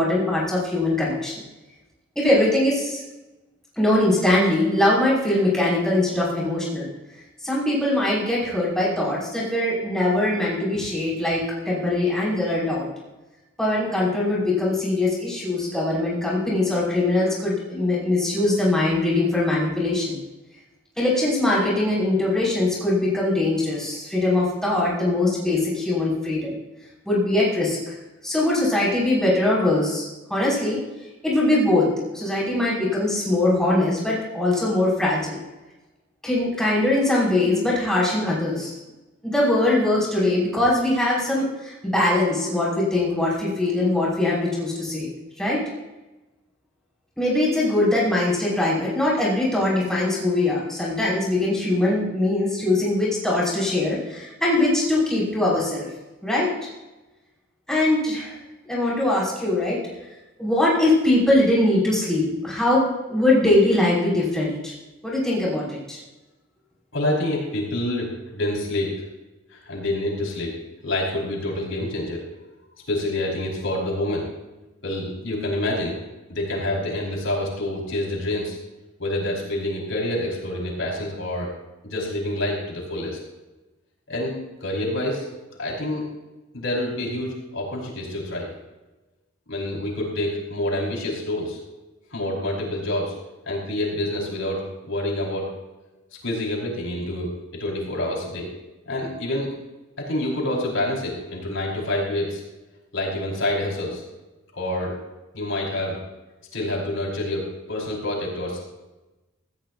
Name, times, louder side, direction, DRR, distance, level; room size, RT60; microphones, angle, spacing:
voice 1, 0.0-1.4 2.2-3.0 3.8-6.9 7.4-12.9 13.6-20.2 21.0-26.5 27.0-27.9 28.2-30.8 31.2-31.9 32.1-35.4 36.2-38.8 39.2-45.1 45.4-45.6 47.2-55.9 56.2-56.7 57.7-58.3 58.7-59.8 60.4-64.7 65.0-66.0, left 1 dB, 5° left, -7 dB, 6.0 m, -22 dB
voice 2, 66.9-68.1 68.3-69.1 69.5-70.5 70.8-72.2 72.9-74.3 74.8-75.9 76.3-78.6 79.0-81.5 81.8-83.2 84.1-85.3 85.6-86.0 86.5-88.5 89.5-91.6 92.1-93.1 93.5-95.5 96.2-98.5 98.9-99.5 100.0-102.4 102.9-104.0 104.5-104.9 105.3-106.0 106.5-107.4 107.7-108.6, left 1 dB, 70° left, -3 dB, 5.1 m, -27 dB
18.5 x 16.5 x 2.7 m, 1.1 s
head